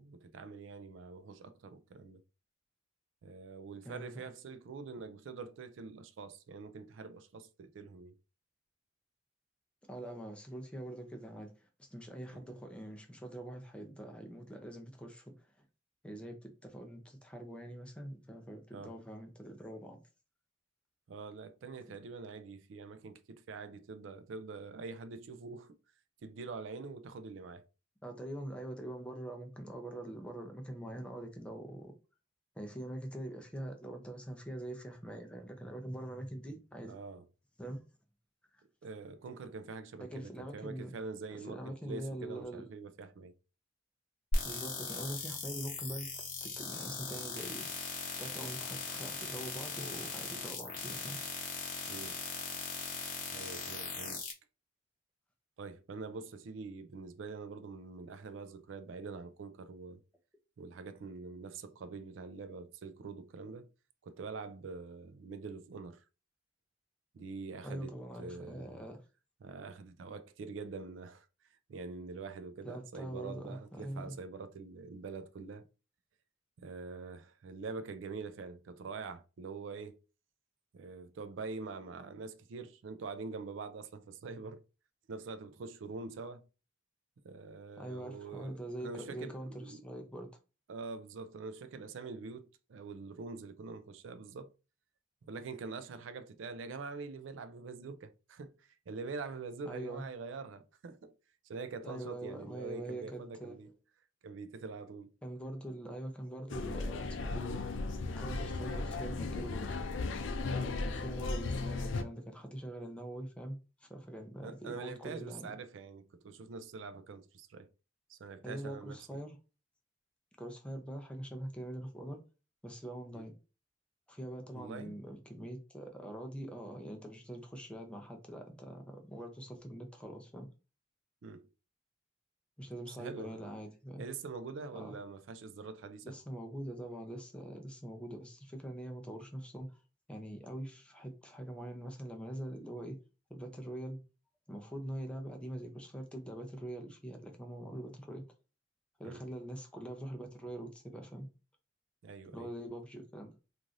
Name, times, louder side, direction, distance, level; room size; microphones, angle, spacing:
voice 1, 0.0-2.2 3.2-8.1 18.7-18.9 21.1-25.8 26.2-27.6 36.8-37.2 38.8-43.3 51.9-52.2 53.3-54.2 55.6-60.0 60.6-63.7 64.0-66.0 67.1-68.7 69.4-71.3 71.7-75.6 76.6-80.0 80.7-84.6 85.1-86.4 87.2-89.8 90.7-94.5 95.3-101.1 101.4-103.7 104.2-105.1 110.6-110.8 114.4-117.7 118.1-119.1 123.1-123.3 124.5-125.0 131.2-131.5 132.9-133.5 134.0-136.1 149.0-149.2 152.0-152.5, right 4 dB, 85° right, 0.4 m, -45 dB
voice 2, 3.8-4.2 9.9-15.6 16.0-20.0 28.0-31.9 32.6-37.0 37.6-37.8 38.5-38.6 40.0-40.9 41.5-42.6 44.4-46.1 46.4-47.7 48.2-51.2 67.6-69.0 72.6-74.2 87.8-90.3 99.7-100.0 101.8-103.6 105.2-107.6 108.2-109.7 110.8-115.5 118.4-119.4 120.4-122.2 122.6-123.3 124.1-130.5 132.6-134.0 134.7-134.9 136.0-139.8 140.1-143.0 143.3-144.1 144.5-148.2 149.0-151.3 152.3-153.3, right 1 dB, 5° left, 0.5 m, -44 dB
sound 1, 44.3-54.3, left 4 dB, 45° left, 0.9 m, -39 dB
sound 2, 106.5-112.0, left 3 dB, 80° left, 0.4 m, -36 dB
3.1 x 2.5 x 2.5 m
head